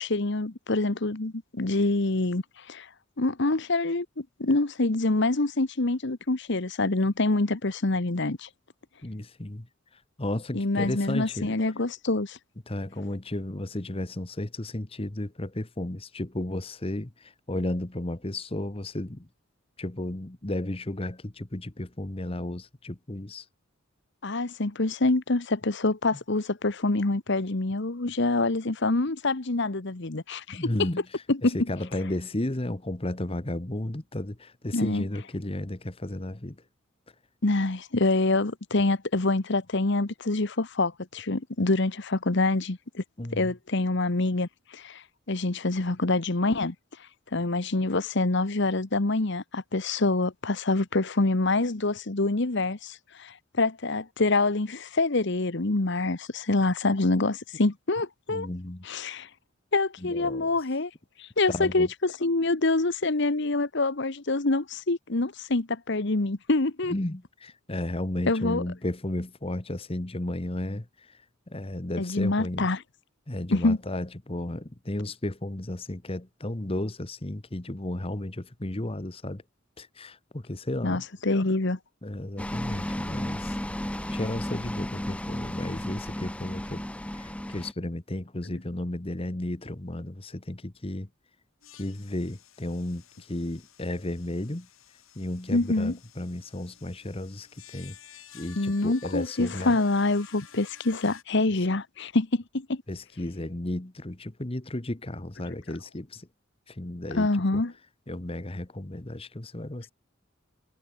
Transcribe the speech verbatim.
cheirinho, por exemplo, de... Um, um cheiro de... Não sei dizer, mais um sentimento do que um cheiro, sabe? Não tem muita personalidade. Sim, sim. Nossa, que E, mas mesmo assim interessante. ele é gostoso. Então é como se você tivesse um sexto sentido para perfumes. Tipo, você olhando para uma pessoa, você, tipo, deve julgar que tipo de perfume ela usa. Tipo isso. Ah, cem por cento. Se a pessoa passa- usa perfume ruim perto de mim, eu já olho assim e falo, "Hum, não sabe de nada da vida." Hum. Esse cara tá indeciso, é um completo vagabundo, tá de- decidindo É. o que ele ainda quer fazer na vida. Ai, eu tenho, eu vou entrar até em âmbitos de fofoca. Tru- Durante a faculdade, eu Hum. tenho uma amiga, a gente fazia faculdade de manhã. Então, imagine você, nove horas da manhã, a pessoa passava o perfume mais doce do universo pra ta- ter aula em fevereiro, em março, sei lá, sabe, um negócio assim. Hum. Eu queria Nossa. morrer. Eu Tá só queria, bom. tipo assim, meu Deus, você é minha amiga, mas pelo amor de Deus, não se, não senta perto de mim. É, Eu realmente vou, um perfume forte assim de manhã é, é, é deve de ser ruim. matar. É de matar, tipo, tem uns perfumes assim que é tão doce assim que, tipo, realmente eu fico enjoado, sabe? Porque, sei lá, Nossa, terrível. é, exatamente, mas já não sei dizer com perfume, mas esse perfume que eu, que eu experimentei, inclusive o nome dele é Nitro, mano, você tem que, que, que ver. Tem um que é vermelho e um que é Uhum. branco, pra mim são os mais cheirosos que tem. E, tipo, Nunca ele é ouvi surla, falar, eu vou pesquisar. É já. pesquisa, é nitro, tipo nitro de carro, sabe? Aqueles que, você- enfim, daí, tipo, Aham. eu mega recomendo, acho que você vai gostar.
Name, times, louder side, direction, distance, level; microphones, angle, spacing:
voice 1, 0.0-2.9 3.2-8.5 10.5-12.4 24.2-30.9 31.3-31.6 34.7-35.0 37.4-43.0 43.3-46.7 47.3-58.5 58.8-59.3 59.7-60.9 61.2-66.9 68.3-68.6 72.0-72.8 73.5-73.8 80.8-81.8 95.5-96.0 98.6-102.8 107.1-107.7, left 2 dB, 60° left, 1.2 m, -26 dB
voice 2, 9.0-9.7 10.2-11.6 12.7-19.3 19.8-23.4 30.5-31.0 31.4-36.6 43.2-43.5 58.3-58.8 60.0-60.5 61.5-61.9 66.9-71.2 71.5-72.7 73.3-79.4 79.8-81.0 82.0-83.6 84.1-86.8 87.1-91.1 91.8-94.7 95.1-97.9 98.3-99.8 102.9-106.3 106.7-107.3 107.5-107.6 108.1-109.9, left 1 dB, 30° left, 1.2 m, -33 dB
sound 1, 82.4-87.7, left 1 dB, 5° left, 0.7 m, -34 dB
sound 2, 91.6-101.2, left 9 dB, 85° left, 5.4 m, -52 dB
head